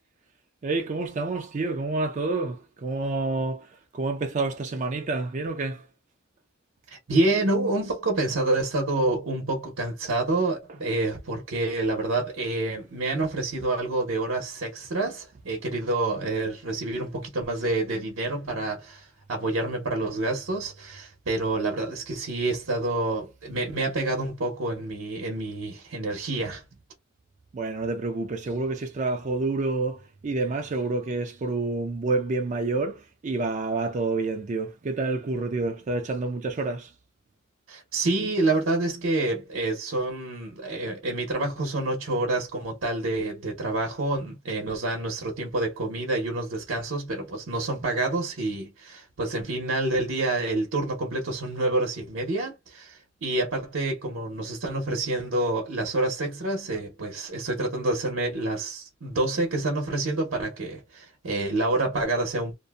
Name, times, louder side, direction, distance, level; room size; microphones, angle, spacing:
voice 1, 0.6-5.8 27.5-36.9, right 3 dB, 35° right, 0.4 m, -28 dB
voice 2, 6.9-26.6 37.7-62.6, right 2 dB, 80° right, 0.8 m, -28 dB
2.6 x 2.1 x 2.3 m
head